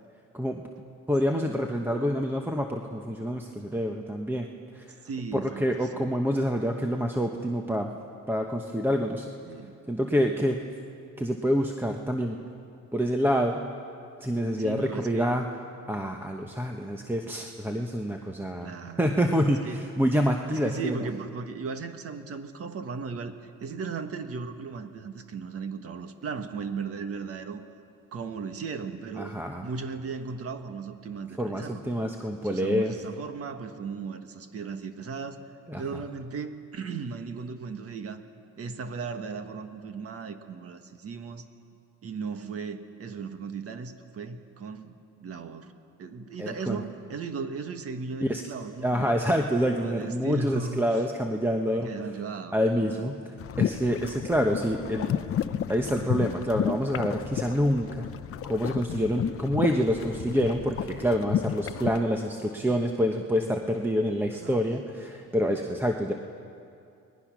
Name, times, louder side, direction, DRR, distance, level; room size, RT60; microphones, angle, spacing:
voice 1, 1.1-4.5 4.7-4.8 5.4-7.9 8.3-9.2 9.9-10.6 11.2-12.4 12.9-13.6 14.2-15.4 15.9-21.1 29.2-29.7 31.4-32.9 35.7-35.8 46.4-46.8 48.2-48.4 48.8-51.9 52.5-53.2 53.6-55.1 55.7-58.1 58.4-66.1, equal, 5° right, 3 dB, 1.0 m, -27 dB
voice 2, 5.0-6.1 9.4-9.8 14.6-15.5 18.6-19.1 19.6-19.8 20.5-27.6 28.1-29.3 29.6-32.1 32.4-35.4 35.8-38.2 38.6-41.5 42.0-44.9 45.2-45.7 46.0-49.2 49.8-51.0 51.7-53.1 62.6-62.8 64.4-64.7, right 5 dB, 45° right, 8 dB, 1.6 m, -36 dB
sound 1, 53.4-62.0, left 9 dB, 45° left, 0.7 m, -32 dB
30.0 x 20.5 x 6.1 m, 2.6 s
cardioid pair, 130°, 33 cm